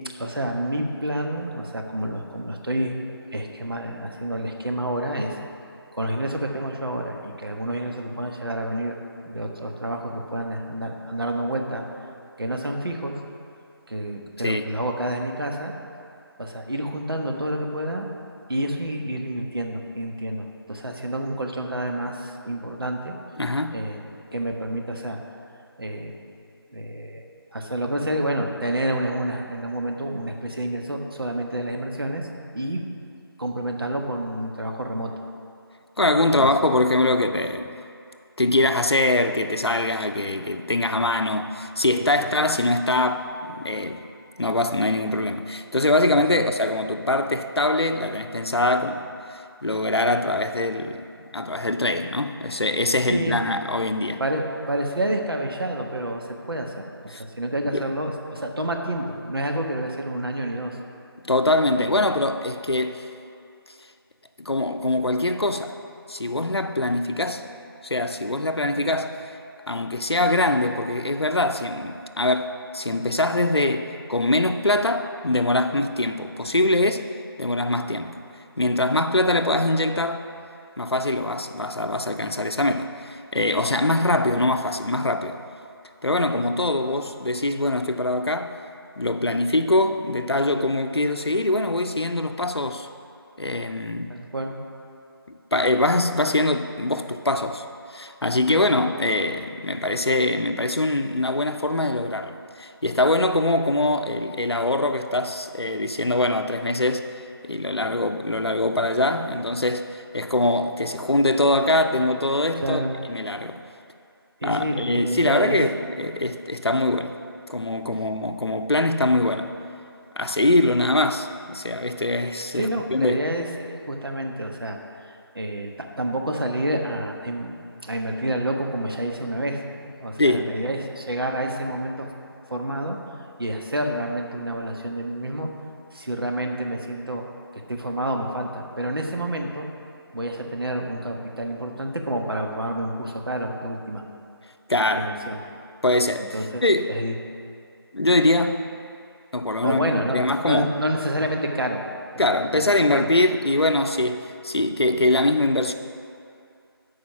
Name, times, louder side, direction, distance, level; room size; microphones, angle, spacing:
voice 1, 0.2-2.9 3.3-5.4 5.9-9.0 9.2-11.8 12.4-13.2 13.9-15.7 16.4-18.1 18.5-23.2 23.7-25.2 25.8-26.1 26.7-32.3 32.5-32.8 33.4-35.1 36.3-36.5 42.4-42.5 46.3-46.4 53.1-53.4 54.2-60.8 61.8-62.1 68.8-68.9 86.3-86.6 94.1-94.6 98.5-98.7 112.6-112.9 114.4-115.6 122.5-124.8 125.0-129.6 130.0-132.1 132.5-133.0 133.4-135.5 135.9-137.2 137.5-139.7 140.1-144.0 144.9-145.4 146.3-147.2 149.6-150.2 150.5-151.8 152.1-153.1, right 1 dB, 65° right, 1.3 m, -29 dB
voice 2, 23.4-23.8 36.0-37.8 38.4-44.0 44.4-49.0 49.6-51.1 51.3-54.2 57.1-57.2 57.7-57.9 61.2-63.1 64.4-65.8 66.1-67.4 67.8-69.3 69.7-77.1 77.4-78.2 78.6-80.3 80.8-85.4 86.0-88.5 89.0-92.9 93.4-94.1 95.3-97.6 97.9-107.1 107.4-113.6 114.4-117.1 117.5-119.5 120.2-123.2 130.2-130.6 144.7-145.1 145.8-146.3 146.6-146.9 147.9-148.6 149.3-150.7 152.2-155.7, left 2 dB, 85° left, 0.7 m, -23 dB
13.0 x 5.1 x 5.9 m
figure-of-eight pair, 170°, 13 cm